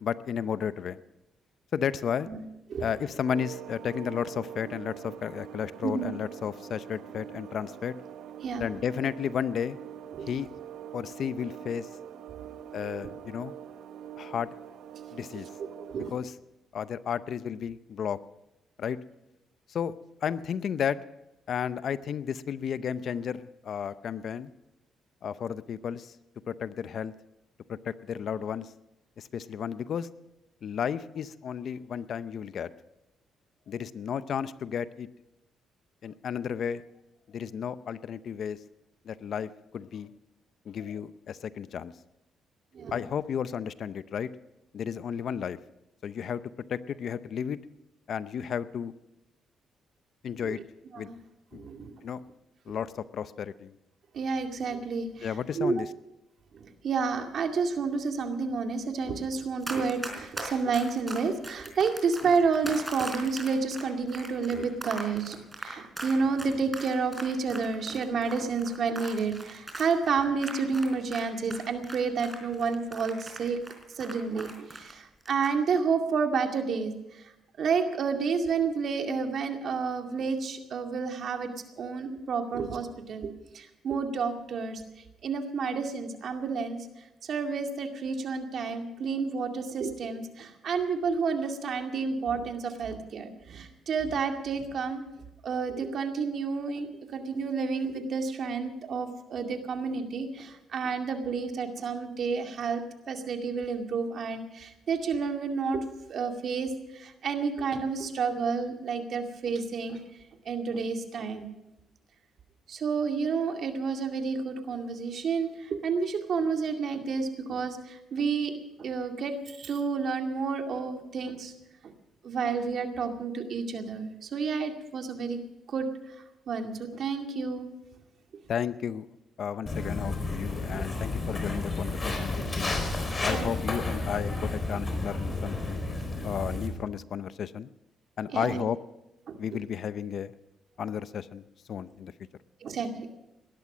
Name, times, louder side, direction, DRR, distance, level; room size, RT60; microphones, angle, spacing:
voice 1, 0.0-1.0 1.7-2.3 2.8-8.0 8.6-9.8 10.3-10.5 10.9-11.9 12.7-13.5 14.2-14.5 15.1-15.5 16.0-16.3 16.7-18.2 18.8-19.0 19.7-19.9 20.2-21.0 21.5-24.5 25.2-26.1 26.5-27.1 27.7-28.7 29.2-30.1 30.6-32.7 33.7-35.1 36.0-36.8 37.3-38.6 39.0-40.1 40.7-41.9 42.9-44.3 44.7-45.6 46.0-46.4 46.7-47.6 48.1-48.9 50.2-50.6 51.0-51.1 51.5-51.7 52.0-52.2 52.7-53.7 55.2-55.9 128.5-129.1 129.4-132.8 133.2-135.8 136.2-137.7 138.2-138.8 139.4-140.3 140.8-142.1, left 8 dB, 60° left, 15 dB, 0.6 m, -33 dB
sound 1, 3.3-16.2, right 10 dB, 80° right, 1.2 m, -44 dB
voice 2, 5.8-6.1 8.4-8.7 10.1-10.3 15.6-16.1 42.7-43.0 50.4-50.6 50.9-51.1 51.5-51.9 54.1-55.7 56.5-73.6 73.9-77.3 77.6-81.5 81.8-84.8 85.2-95.0 95.4-102.8 103.1-110.0 110.5-111.5 112.7-118.5 118.8-121.5 121.8-121.9 122.2-125.4 125.7-126.2 126.5-127.7 130.7-130.8 133.3-133.6 138.3-138.7 139.3-139.4 142.6-143.1, right 5 dB, 60° right, 5 dB, 2.2 m, -30 dB
Run, 59.6-71.2 71.5-74.9 75.2-75.5, right 2 dB, 15° right, 4.1 m, -39 dB
Walk footsteps, 129.7-136.7, left 2 dB, 25° left, 4.3 m, -31 dB
18.5 x 12.5 x 6.2 m, 0.94 s
cardioid pair, 90°, 0 cm